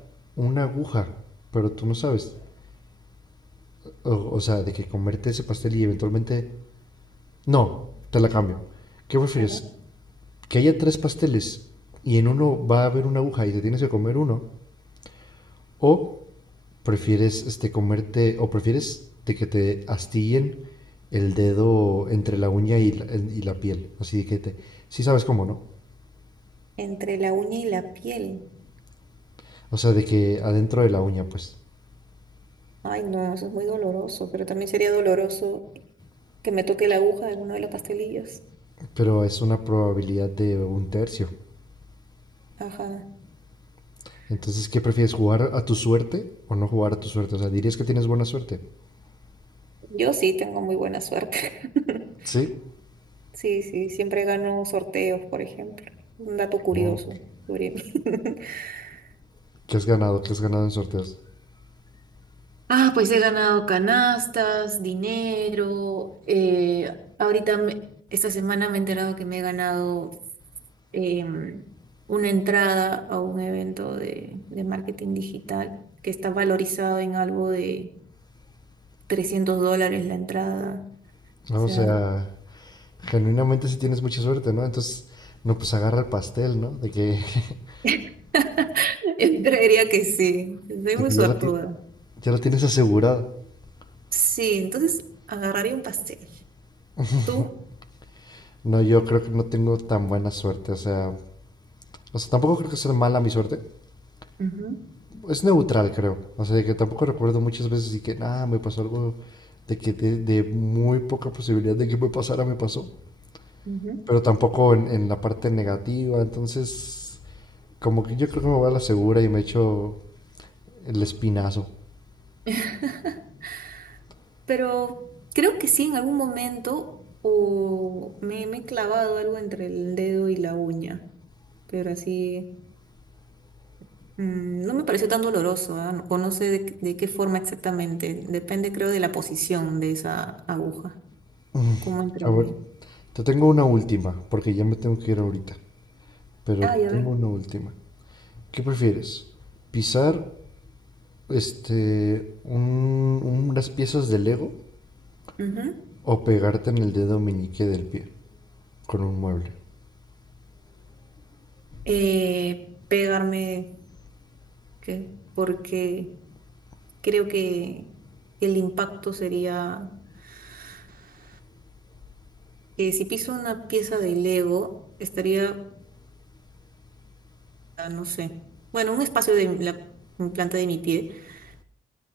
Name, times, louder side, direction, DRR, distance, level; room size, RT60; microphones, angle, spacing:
voice 1, 0.4-1.1 1.5-2.2 4.0-6.4 7.5-7.7 8.1-8.6 9.1-9.6 10.5-11.6 12.0-14.4 15.8-16.0 16.8-19.0 19.3-20.5 21.1-24.4 24.9-25.6 29.7-31.5 39.0-41.3 44.3-46.2 46.5-48.6 52.3-52.5 56.7-57.0 59.7-61.1 81.5-82.3 83.0-85.0 85.4-87.5 91.1-91.5 92.2-93.2 97.0-97.4 98.6-101.2 102.1-103.6 105.2-109.1 109.8-112.9 114.1-117.1 117.8-119.9 120.8-121.6 141.5-141.9 142.2-142.5 143.1-145.4 146.5-147.7 148.5-149.2 149.7-150.2 151.3-152.2 152.5-154.5 156.0-158.0 158.9-159.4, left 2 dB, 20° left, 10 dB, 1.4 m, -22 dB
voice 2, 26.8-28.4 32.8-35.6 36.4-38.4 42.6-43.0 49.9-52.4 53.4-55.7 56.2-57.2 57.5-59.0 62.7-66.9 67.2-67.8 68.1-70.1 70.9-71.6 72.1-75.7 76.0-77.9 79.1-80.8 81.7-82.0 87.8-88.0 88.3-91.8 94.1-95.0 95.3-96.2 97.3-97.5 104.4-104.8 113.7-114.0 122.5-124.0 124.5-125.0 125.4-126.8 127.2-131.0 131.7-132.5 134.2-140.9 141.9-142.5 146.6-147.1 155.4-155.7 161.9-162.6 162.9-163.7 164.9-165.1 165.4-166.1 167.0-167.9 168.4-169.9 170.2-170.9 172.8-174.7 175.0-175.6 177.8-178.3 178.7-179.8 180.2-181.5, right 6 dB, 45° right, 5 dB, 1.9 m, -25 dB
21.0 x 10.5 x 6.1 m, 0.63 s
cardioid pair, 90°, 20 cm